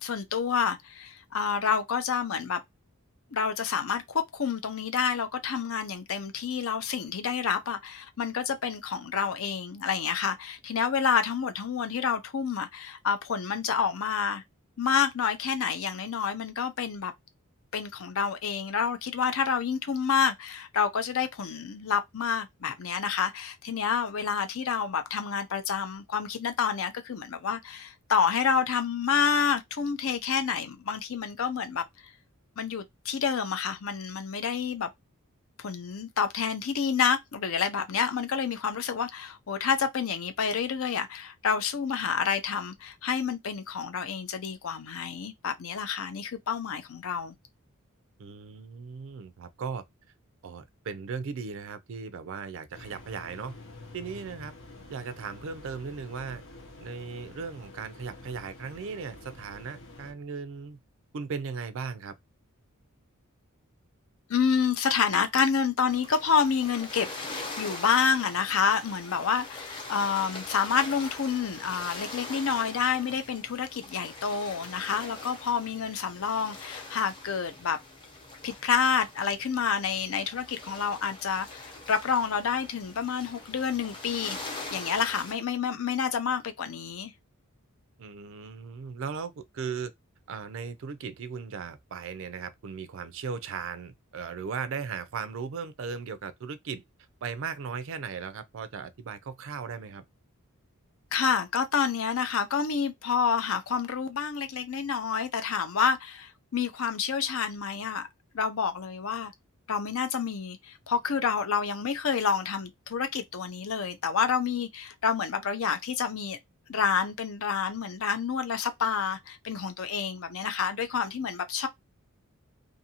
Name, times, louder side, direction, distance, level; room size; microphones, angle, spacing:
voice 1, 0.0-2.6 3.3-14.4 14.8-17.1 17.7-31.8 32.6-34.9 35.6-47.3 64.3-77.8 78.4-84.4 84.7-87.1 101.1-108.1 108.3-109.3 109.7-116.4 116.7-121.7, left 6 dB, 65° left, 0.5 m, -28 dB
voice 2, 48.2-49.8 50.4-53.6 53.9-54.5 54.9-56.4 56.8-60.8 61.1-62.1 88.0-89.9 90.3-96.8 97.2-100.0, right 5 dB, 60° right, 0.4 m, -37 dB
sound 1, 52.7-60.1, left 2 dB, 80° left, 1.0 m, -48 dB
sound 2, 65.9-85.4, left 2 dB, 20° left, 0.7 m, -42 dB
2.6 x 2.5 x 2.7 m
head